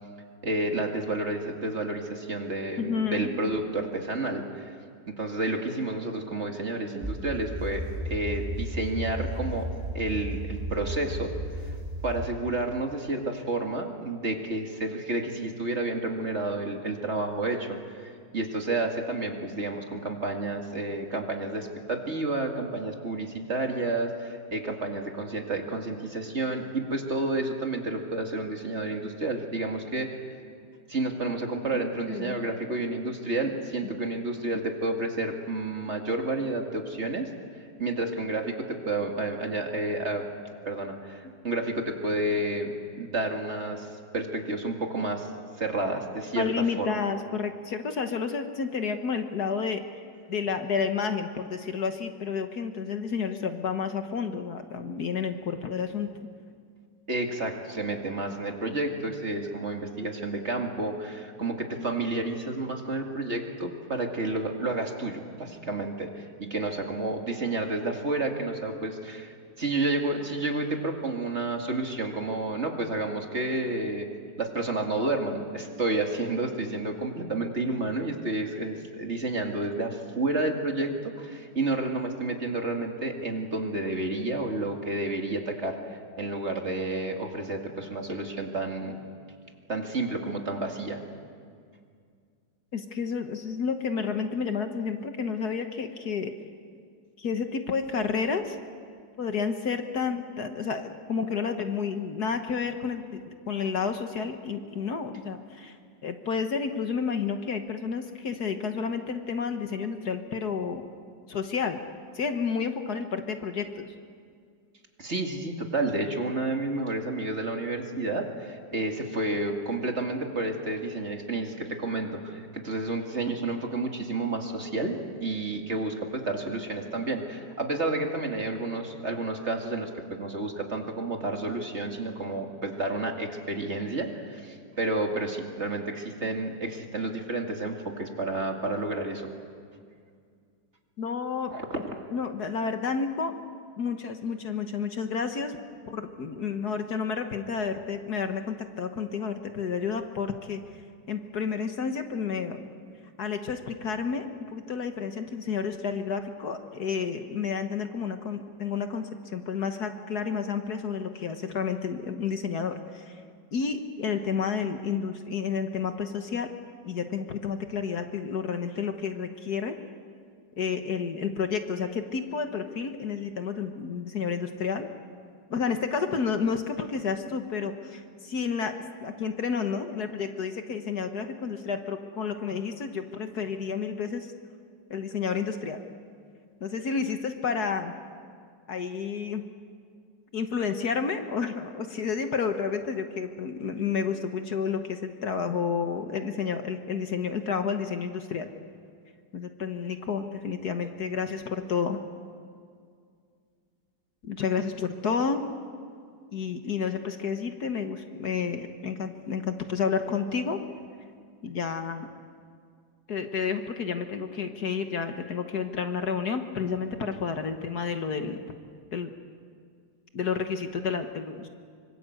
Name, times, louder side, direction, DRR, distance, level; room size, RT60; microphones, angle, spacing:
voice 1, 0.4-4.7 5.1-9.7 9.9-11.3 11.6-11.7 12.0-30.2 30.9-37.3 37.8-40.2 40.6-43.9 44.1-45.3 45.6-46.5 46.8-46.9 57.1-74.1 74.4-89.0 89.7-91.0 115.0-139.3 141.5-141.7, right 2 dB, 35° right, 3 dB, 2.4 m, -30 dB
voice 2, 2.8-3.5 31.7-31.8 32.1-32.4 41.2-41.6 46.4-49.8 50.3-56.1 92.7-96.3 97.2-98.6 99.2-105.8 106.0-110.8 111.3-111.8 112.2-113.9 141.0-141.6 142.1-143.4 143.8-145.6 145.9-150.6 151.1-152.7 153.2-163.2 163.5-166.5 166.8-169.8 170.6-174.9 175.5-184.3 184.9-185.8 186.6-187.9 188.7-189.5 190.3-198.5 199.3-202.0 204.2-205.5 206.3-210.6 211.4-212.1 213.1-218.4 218.9-219.1 220.1-221.5, left 6 dB, 60° left, 7 dB, 1.7 m, -30 dB
sound 1, 7.0-12.3, right 1 dB, 10° right, 2.8 m, -34 dB
25.0 x 25.0 x 7.9 m, 2.1 s
omnidirectional pair, 2.0 m